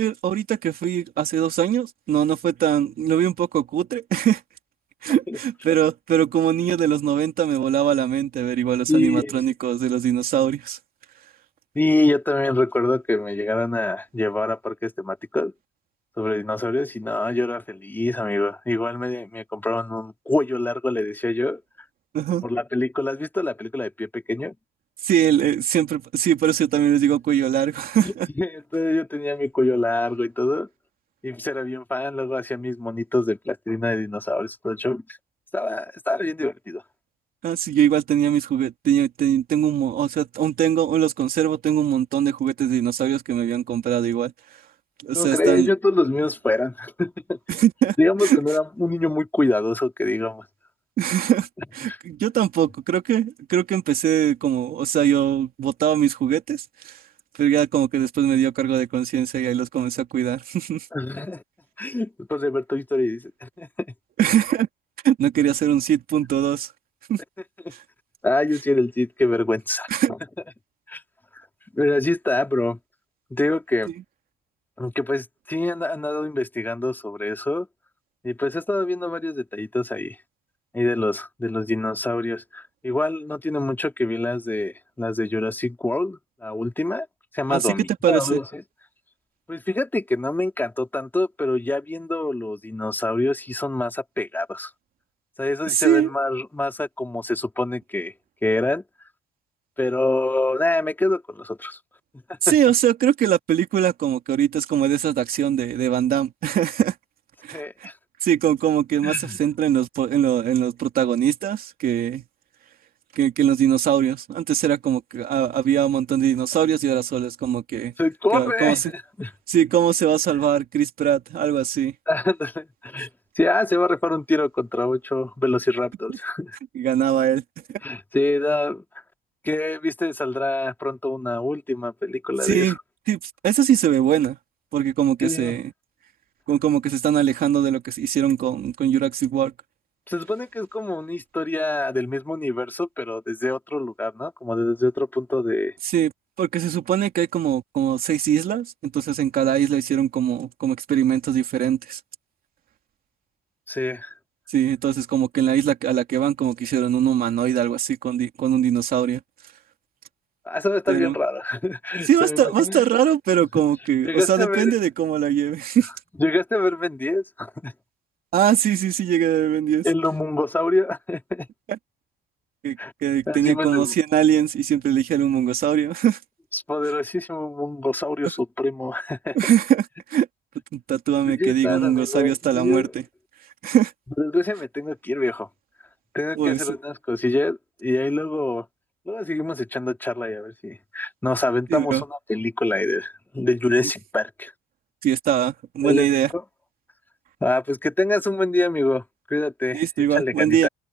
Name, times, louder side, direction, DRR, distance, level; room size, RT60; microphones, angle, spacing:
voice 1, 0.0-4.4 5.0-10.8 22.1-22.4 25.0-28.3 37.4-44.3 45.0-45.7 47.5-48.0 48.2-48.4 51.0-57.0 57.4-60.9 64.2-64.7 65.0-66.7 67.1-67.2 67.7-67.8 69.9-70.1 87.5-87.7 88.0-88.4 95.7-96.1 102.4-106.9 107.4-107.9 108.2-112.2 113.1-117.9 118.3-118.8 119.5-121.9 126.7-127.4 132.4-132.8 133.1-134.4 134.7-135.7 136.5-139.5 145.8-146.1 146.4-152.0 154.5-159.2 160.9-161.2 162.1-165.9 168.3-169.8 171.7-171.8 172.6-176.2 179.3-180.3 180.7-182.9 183.6-183.9 186.3-186.6 191.7-192.0 195.0-196.3 199.7-200.7, right 10 dB, 60° right, 3.0 m, -21 dB
voice 2, 8.9-9.4 11.8-15.5 16.2-21.6 22.4-24.5 28.0-30.7 31.2-35.0 35.5-36.8 45.1-47.4 48.0-50.5 51.9-52.0 60.9-61.4 61.8-63.7 68.2-69.9 70.9-71.0 71.7-72.8 73.3-73.9 74.8-77.7 78.2-80.2 80.7-87.1 87.3-88.6 89.5-94.7 95.4-98.1 98.4-98.8 99.8-101.8 102.5-102.6 107.5-107.9 109.0-109.4 118.0-119.3 122.1-123.1 123.4-126.6 127.8-128.8 129.4-132.7 135.2-135.5 140.1-145.7 153.7-154.1 160.5-162.8 164.0-164.7 166.2-167.7 169.8-171.5 172.8-172.9 173.3-173.9 176.5-179.4 181.4-182.9 184.2-185.5 186.1-188.7 189.1-194.5 195.8-196.4 197.4-199.0 199.3-199.8 200.1-200.7, left 2 dB, 10° left, 4.0 m, -25 dB
open air
cardioid pair, 110°, 17 cm